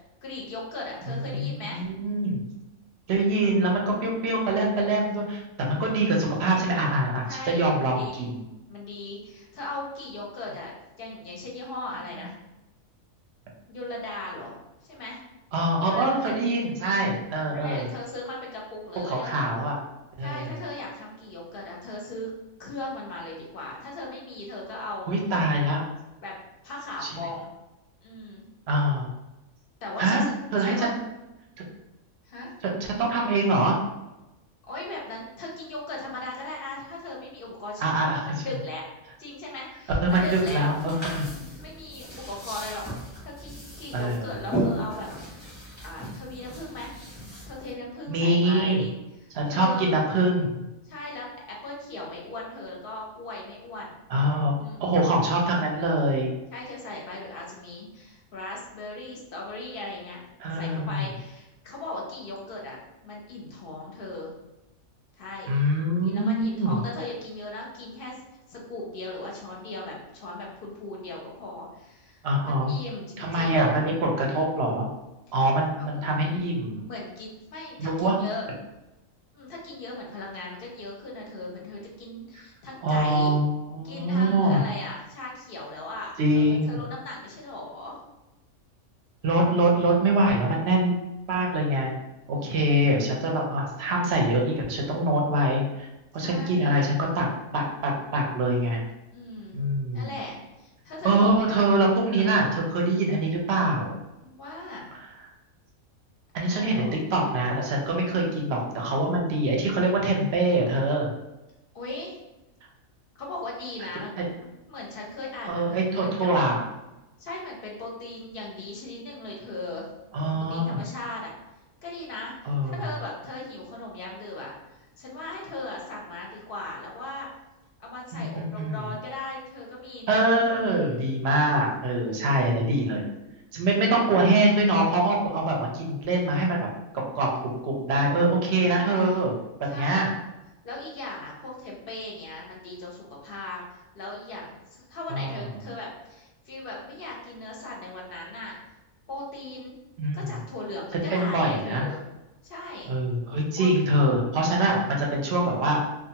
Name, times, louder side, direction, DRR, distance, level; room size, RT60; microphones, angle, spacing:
voice 1, 0.2-1.8 5.9-6.1 7.3-8.3 8.7-12.3 13.7-14.6 14.9-15.2 15.9-16.3 17.5-19.4 20.2-22.3 22.6-25.2 26.2-26.4 26.6-27.5 28.0-28.4 29.8-30.3 30.6-30.9 32.2-32.5 34.7-38.8 39.2-40.7 41.3-45.5 45.8-48.9 49.2-50.0 50.8-54.0 54.6-54.8 56.5-60.2 60.5-62.8 63.0-64.3 65.2-65.5 66.0-68.2 68.5-73.7 75.8-76.1 76.8-78.5 79.3-83.3 83.8-88.0 89.2-89.6 91.8-91.9 92.4-92.8 96.1-96.7 99.1-99.6 99.9-101.6 102.1-102.2 104.2-104.9 106.5-106.9 111.7-112.2 113.2-114.1 114.4-116.5 117.2-119.9 120.5-121.3 121.8-127.3 127.8-130.3 132.0-132.3 138.6-139.2 139.7-140.0 140.6-148.5 149.1-149.8 150.1-152.0 152.4-152.9 153.6-153.7 154.6-154.7, left 2 dB, 55° left, -2 dB, 0.7 m, -38 dB
voice 2, 1.1-2.4 3.1-8.4 15.5-17.9 19.0-19.8 20.2-20.5 25.1-25.8 27.0-27.2 28.7-29.1 30.0-30.2 30.5-30.9 32.6-32.7 33.0-33.8 37.8-38.2 40.0-41.3 43.9-44.3 48.1-48.8 49.3-50.6 54.1-54.5 54.8-56.3 60.4-61.1 65.5-66.8 72.2-72.7 73.2-74.9 75.3-76.8 77.8-78.2 82.8-84.6 86.2-86.8 89.2-91.0 91.3-91.9 92.3-95.9 96.1-97.3 97.5-98.8 99.5-100.1 101.0-103.9 106.3-111.1 114.2-114.3 115.5-116.6 120.1-120.8 122.4-122.8 128.1-128.8 130.1-133.0 133.5-136.7 137.1-137.3 137.6-139.3 139.7-140.1 145.1-145.4 150.0-150.3 150.9-151.9 152.9-154.8 155.1-155.8, right 1 dB, 60° right, -1 dB, 0.7 m, -24 dB
Folding Paper, 40.1-47.7, right 1 dB, 10° left, 0.8 m, -35 dB
2.5 x 2.3 x 2.8 m, 0.98 s
omnidirectional pair, 1.5 m